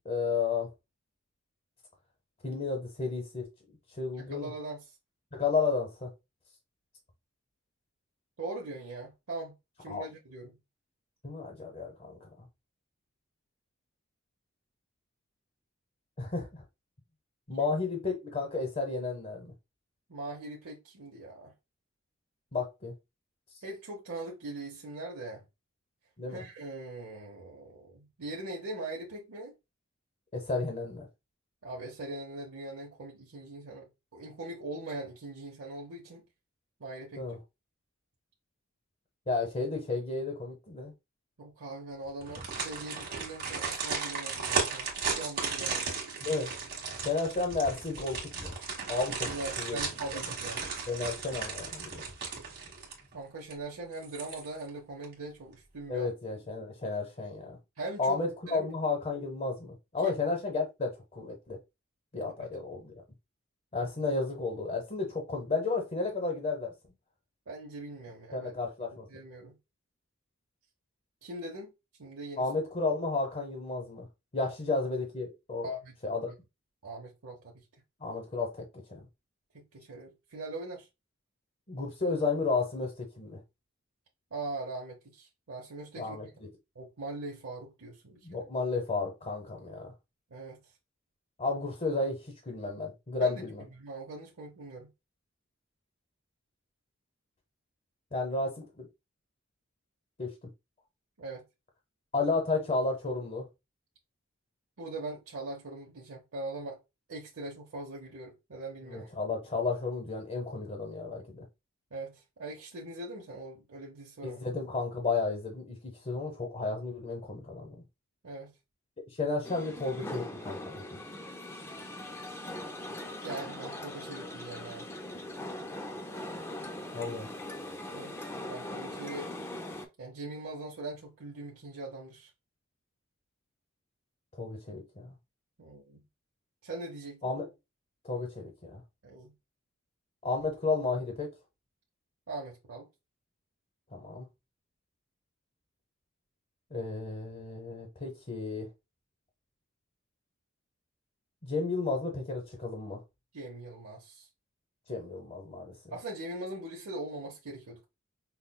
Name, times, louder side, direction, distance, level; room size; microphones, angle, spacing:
voice 1, 0.0-0.7 2.4-3.5 3.9-4.5 5.3-6.1 9.9-10.0 11.2-12.5 16.2-16.6 17.5-19.5 22.5-22.9 26.2-26.4 30.3-31.1 37.2-37.4 39.3-40.9 46.2-46.5 47.0-48.5 48.9-49.3 49.6-49.8 50.9-52.0 55.9-57.6 58.0-61.6 62.1-63.0 63.7-66.7 68.3-69.1 72.4-74.1 74.3-75.7 76.0-76.3 78.0-79.0 81.7-83.4 86.0-86.3 88.2-89.9 91.4-93.6 98.1-98.9 100.2-100.3 102.1-103.5 108.8-111.5 114.2-117.8 119.1-121.0 126.9-127.3 134.4-135.1 137.2-137.5 138.0-138.8 140.2-141.3 143.9-144.3 146.7-148.7 151.4-153.0 154.9-155.9, left 3 dB, 35° left, 0.8 m, -32 dB
voice 2, 4.2-5.0 8.4-10.6 17.6-17.7 20.1-21.5 23.6-25.4 26.3-29.5 31.6-36.2 36.8-37.3 41.4-45.9 49.3-50.6 53.1-56.1 57.8-58.2 58.5-58.7 60.0-60.2 62.4-62.5 67.5-68.5 68.9-69.6 71.2-71.7 72.0-72.5 75.6-75.9 76.3-76.4 76.8-77.5 79.5-80.9 84.3-86.3 86.7-88.4 90.3-90.6 93.2-94.9 101.2-101.5 104.8-106.8 107.1-109.1 111.9-114.4 118.2-118.6 123.2-124.9 127.9-129.3 130.0-132.3 135.6-136.0 136.6-137.3 139.0-139.3 142.3-142.9 153.3-154.3 155.9-157.8, right 2 dB, 85° right, 0.8 m, -41 dB
sound 1, 42.2-53.2 53.5-53.6 54.0-54.7 55.0-55.1, right 5 dB, 50° right, 1.6 m, -35 dB
sound 2, 119.4-129.9, left 1 dB, 10° left, 0.5 m, -41 dB
5.7 x 2.2 x 2.2 m
head